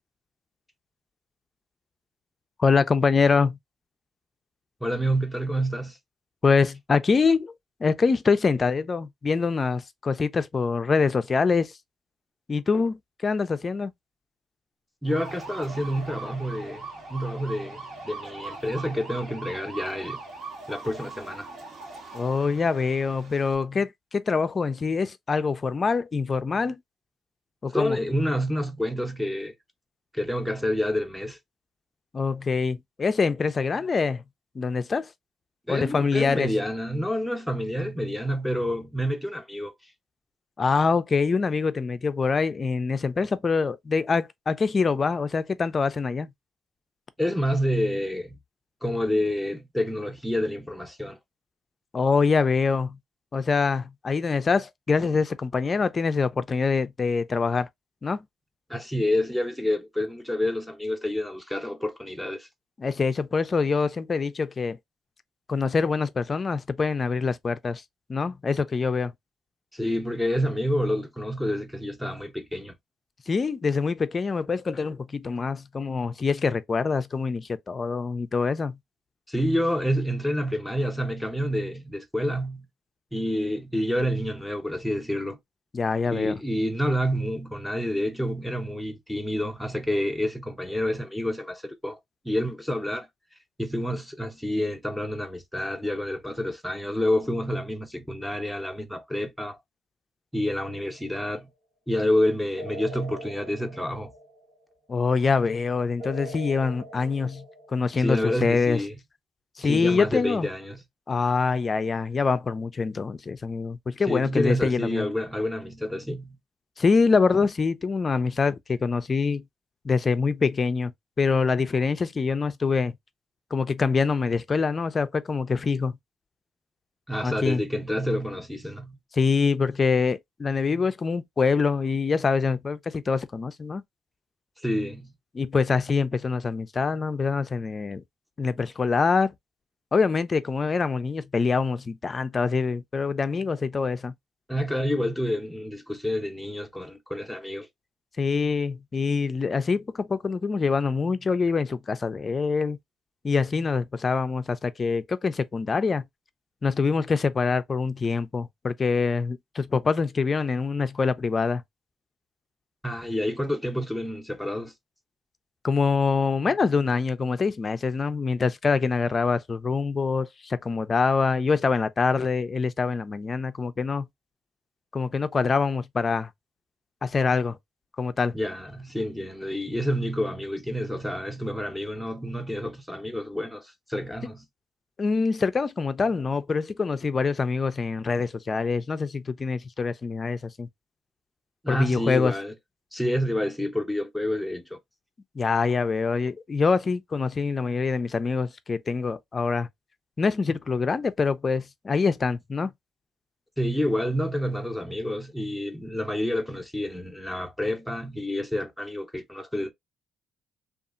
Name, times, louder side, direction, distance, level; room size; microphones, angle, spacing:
voice 1, 2.6-3.6 6.4-7.5 7.8-11.7 12.5-13.9 22.1-26.8 27.6-28.0 32.1-34.2 34.6-35.1 35.7-36.5 40.6-46.3 51.9-53.0 53.3-57.7 58.0-58.2 62.8-64.8 65.5-67.8 68.1-69.1 73.3-78.8 85.7-86.4 104.9-108.8 109.6-110.5 111.1-115.1 116.8-119.4 119.8-120.9 121.2-122.9 123.5-126.0 127.2-127.6 129.1-133.8 135.3-138.0 138.4-139.3 139.9-144.1 148.2-152.8 153.2-156.0 156.6-161.6 165.6-174.1 174.9-176.3 177.0-177.6 178.0-178.4 185.0-190.7 191.7-192.3 195.4-199.7 200.2-202.7, left 4 dB, 35° left, 0.4 m, -25 dB
voice 2, 4.8-6.0 15.0-20.2 20.7-21.5 27.7-29.5 30.1-31.4 35.7-39.7 47.2-48.4 48.8-51.2 58.7-62.5 69.7-72.7 79.3-82.7 83.1-85.4 86.1-92.0 92.2-93.1 93.6-99.6 100.3-101.5 101.9-104.1 108.0-109.0 109.6-110.8 114.1-116.4 127.1-129.0 134.6-135.1 144.5-147.7 162.8-164.7 178.3-184.4 191.6-192.5 192.9-194.8 203.6-209.7, equal, ahead, 0.7 m, -28 dB
sound 1, 15.1-23.6, right 3 dB, 60° right, 1.2 m, -41 dB
sound 2, 100.6-101.2 102.6-104.6 106.0-108.1, right 1 dB, 85° right, 1.2 m, -41 dB
2.7 x 2.4 x 2.4 m
cardioid pair, 90°, 0 cm